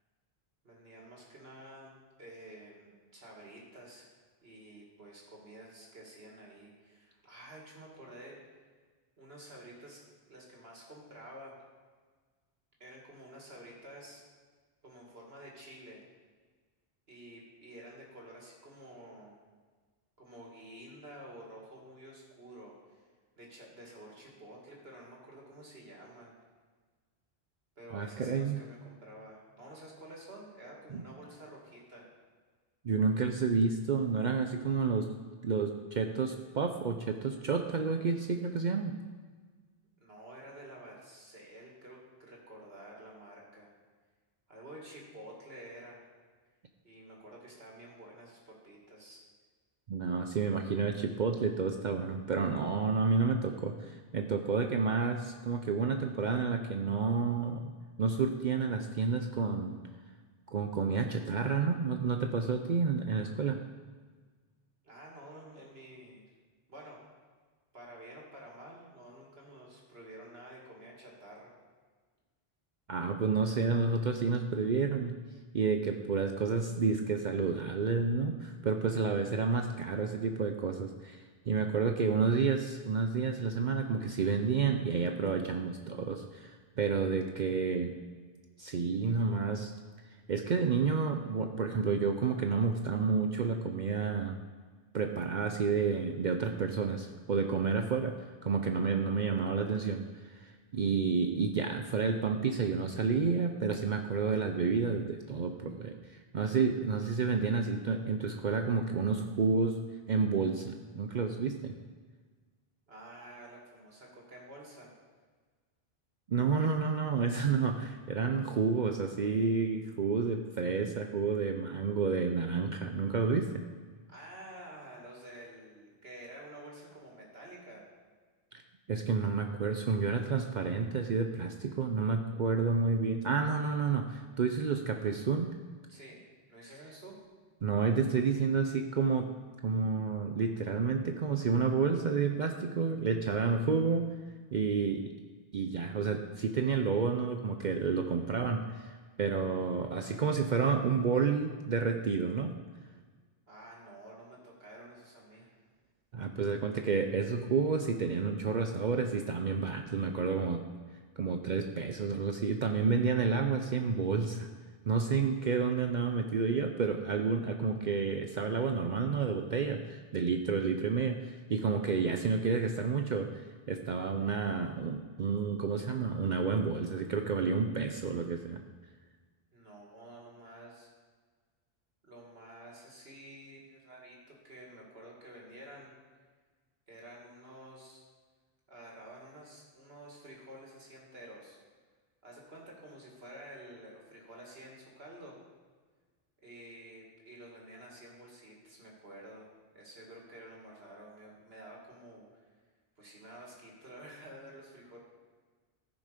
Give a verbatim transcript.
Vendían más que nada eh, saberitas y pues comidas que hacían ahí. Ah, de hecho me acordé, unas sabritas, las que más compraba, eran como unas sabritas como en forma de chile y, y eran de color así como, como guinda o rojo muy oscuro, de, cha- de sabor chipotle, pero no me acuerdo cómo se llaman. Pero Ah, esas son las que caray. me compraba. ¿No, no sabes cuáles son? Era como una bolsa rojita. Yo nunca los he visto. ¿No eran así como los, los chetos puff o chetos shot, algo aquí sí creo que se llaman? No, era de la Barcel, creo que recordar la marca. Algo de chipotle era. Y me acuerdo que estaban bien buenas esas papitas. No, sí me imagino el chipotle y todo está bueno. Pero no, no, a mí no me tocó. Me tocó de que más, como que hubo una temporada en la que no, no surtían en las tiendas con, con comida chatarra, ¿no? ¿No, no te pasó a ti en, en la escuela? Ah, no, en, en mi... Bueno, para bien o para mal, no, nunca nos prohibieron nada de comida chatarra. Ah, pues no sé, a nosotros sí nos prohibieron y de que puras cosas disque saludables, ¿no? Pero pues a la vez era más caro ese tipo de cosas. Y me acuerdo que unos días, unos días a la semana como que sí vendían y ahí aprovechamos todos. Pero de que sí, nomás. Es que de niño, bu- por ejemplo, yo como que no me gustaba mucho la comida preparada así de, de otras personas o de comer afuera, como que no me, no me llamaba la atención. Y, y ya, fuera del pan pizza yo no salía, pero sí me acuerdo de las bebidas, de todo probé. No sé, si- no sé si se vendían así tu- en tu escuela como que unos jugos en bolsa. ¿Nunca los viste? Ah, la famosa coca en bolsa. No, no, no, no, eso no. Eran jugos así, jugos de fresa, jugo de mango, de naranja. ¿Nunca los viste? Ah, los del... que era una bolsa como metálica. Es que no me acuerdo, según yo era transparente, así de plástico, no me acuerdo muy bien. Ah, no, no, no, no. ¿Tú dices los Capri Sun? Sí, ¿no dices eso? No, y te estoy diciendo así como, como literalmente como si una bolsa de plástico le echaran jugo y, y ya, o sea, sí tenía el logo, ¿no? Como que lo compraban, pero así como si fuera un boli derretido, ¿no? Ah, no, no me tocaron esos a mí. Ah, pues de cuenta que esos jugos sí tenían un chorro de sabores y estaban bien baratos, me acuerdo como, como tres pesos o algo así. También vendían el agua así en bolsa. No sé en qué, dónde andaba metido yo, pero algún, ah, como que estaba el agua normal, ¿no? De botella, de litro, de litro y medio. Y como que ya si no quieres gastar mucho, estaba una, un, un- ¿cómo se llama? Un agua en bolsa, así creo que valía un peso o lo que sea. No, nomás. Lo más así rarito que me acuerdo que vendieran eran unos, agarraban unas, unos frijoles así enteros. Haz de cuenta como si fuera el frijol así en su caldo. Y, y los vendían así en bolsitas, me acuerdo. Eso yo creo que era lo más raro. Me, me daba como, pues sí me daba asquito, la verdad, de ver los frijoles.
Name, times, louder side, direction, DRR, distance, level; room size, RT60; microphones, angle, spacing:
voice 1, 0.6-1.9 2.2-4.1 4.4-8.4 9.2-10.0 10.3-11.6 12.8-14.2 14.8-16.0 17.1-19.4 20.2-23.1 23.4-26.4 27.8-32.1 40.0-43.7 44.5-46.0 46.8-49.2 64.8-66.2 66.7-67.0 67.7-71.5 112.9-114.9 124.1-127.9 135.9-136.2 136.5-137.2 153.5-155.5 179.5-180.9 182.0-185.9 186.9-188.0 188.7-191.6 192.2-195.4 196.4-199.5 199.7-202.4 203.0-205.0, right 1 dB, 75° right, -2 dB, 2.5 m, -50 dB
voice 2, 27.9-28.6 30.9-31.0 32.8-35.1 35.4-39.0 49.9-57.7 58.0-59.8 60.5-63.6 72.9-75.2 75.5-88.0 88.6-89.7 90.3-94.4 94.9-98.1 98.4-109.8 110.1-111.8 116.3-123.6 128.9-135.5 137.6-139.3 139.6-144.1 144.5-145.1 145.5-152.5 156.1-160.6 161.2-164.5 164.9-178.6, right 5 dB, 55° right, 5 dB, 0.7 m, -30 dB
14.0 x 6.1 x 5.1 m, 1.5 s
omnidirectional pair, 1.0 m